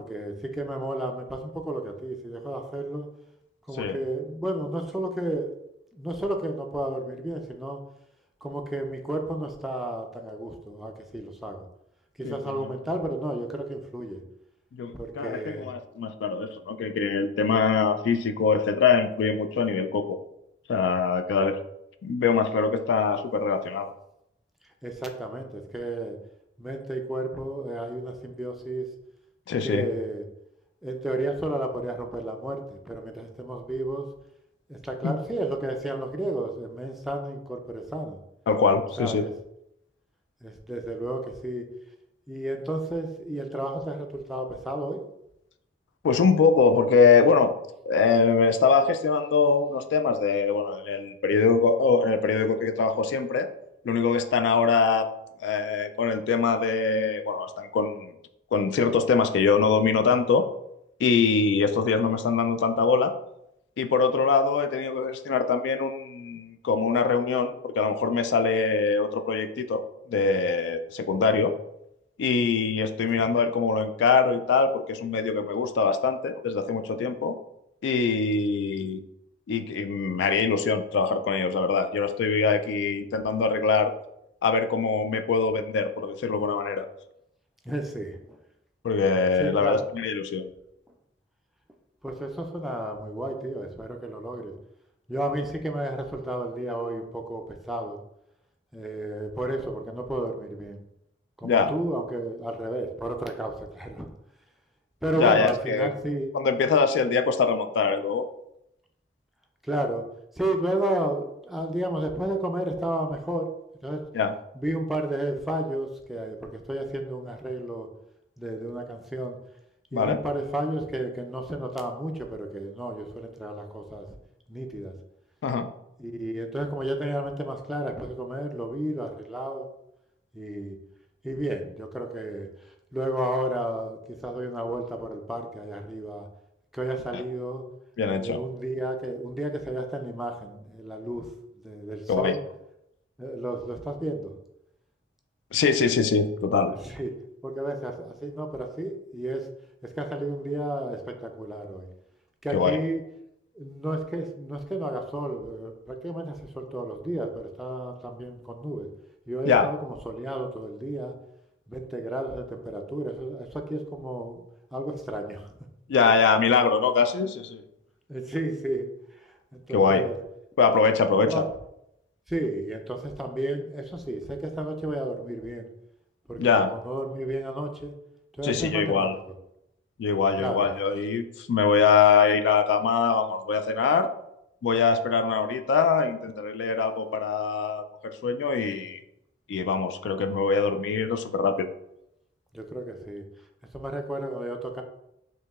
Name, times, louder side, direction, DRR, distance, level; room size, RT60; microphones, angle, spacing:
voice 1, 0.0-3.1 3.7-5.5 5.9-7.8 8.4-11.6 12.2-14.2 14.9-15.7 24.8-26.2 26.6-28.9 29.6-30.2 30.8-34.1 34.7-38.2 39.0-39.3 40.4-41.7 42.3-45.0 87.6-88.4 89.4-89.8 92.0-94.5 95.1-98.0 98.7-100.8 101.4-104.1 105.0-106.3 109.6-110.0 110.4-113.5 113.8-114.0 114.5-117.9 118.4-119.4 119.9-124.2 124.5-124.9 126.0-129.7 130.3-130.8 131.2-132.5 132.9-136.3 136.7-137.6 138.2-141.3 141.6-142.4 143.2-144.3 146.8-147.1 147.4-149.5 149.8-151.9 152.4-153.0 153.5-158.9 159.3-161.1 161.7-164.4 164.7-165.6 168.1-168.9 169.2-170.2 171.2-171.5 172.3-175.7 176.3-177.9 178.4-179.1 180.4-180.7 192.5-193.2 193.7-194.8, right 1 dB, ahead, 2 dB, 0.4 m, -32 dB
voice 2, 12.2-12.7 14.7-20.2 20.7-21.6 22.0-23.9 29.5-29.9 35.0-35.1 38.5-39.2 46.0-47.5 47.9-53.5 53.8-55.1 55.4-58.1 58.5-60.5 61.0-63.1 63.8-71.5 72.2-77.4 77.8-79.0 79.5-83.9 84.4-86.8 88.8-90.5 101.4-101.7 105.1-105.9 106.3-108.2 114.1-114.3 119.9-120.2 125.4-125.7 137.1-137.2 138.0-138.4 142.1-142.3 145.5-146.7 152.5-152.8 159.5-159.7 165.9-167.6 169.7-170.0 170.6-171.4 176.4-176.7 178.4-179.1 180.0-184.1 184.6-189.0 189.5-191.7, left 5 dB, 85° left, 9 dB, 0.3 m, -23 dB
4.5 x 3.0 x 2.3 m, 0.80 s
head